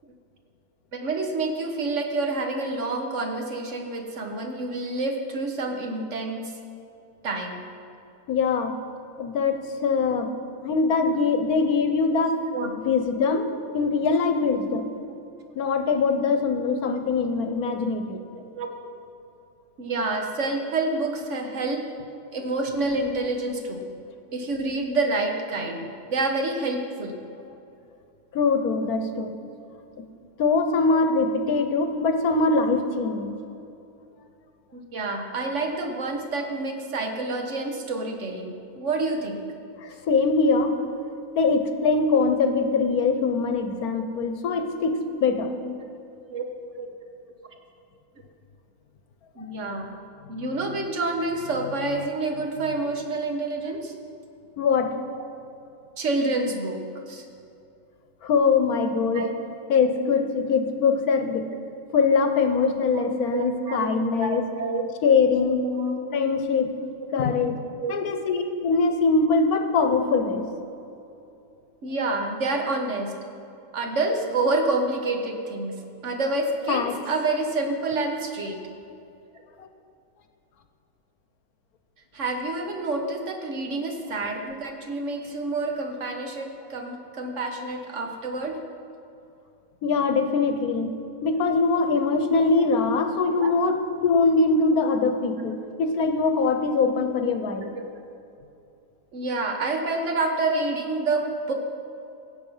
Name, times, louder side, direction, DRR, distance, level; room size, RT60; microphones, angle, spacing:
voice 1, 0.9-6.5 7.2-7.6 12.5-12.7 17.7-17.8 18.3-18.7 19.8-21.9 22.3-23.9 24.3-27.2 33.5-33.6 34.7-39.5 45.6-45.7 46.3-46.4 46.7-46.9 49.3-50.0 50.3-53.9 56.0-56.8 57.1-57.2 59.1-59.3 62.9-64.9 65.7-66.0 67.8-68.0 71.8-73.1 73.7-75.7 76.0-78.6 82.1-88.6 92.2-92.3 93.4-93.7 97.7-97.9 99.1-101.5, right 2 dB, 50° right, 4 dB, 1.5 m, -28 dB
voice 2, 8.3-8.8 9.2-10.3 10.6-12.4 12.8-13.4 13.7-14.9 15.5-18.2 28.3-29.4 30.0-30.1 30.4-33.4 39.8-40.8 41.3-45.5 54.6-54.9 58.2-59.3 59.7-61.5 61.9-64.5 65.0-65.7 66.1-66.8 67.1-67.6 67.9-70.5 76.7-77.0 79.6-79.7 89.8-90.9 91.2-97.7, left 4 dB, 70° left, 7 dB, 1.3 m, -22 dB
16.0 x 8.5 x 5.5 m, 2.7 s
omnidirectional pair, 1.7 m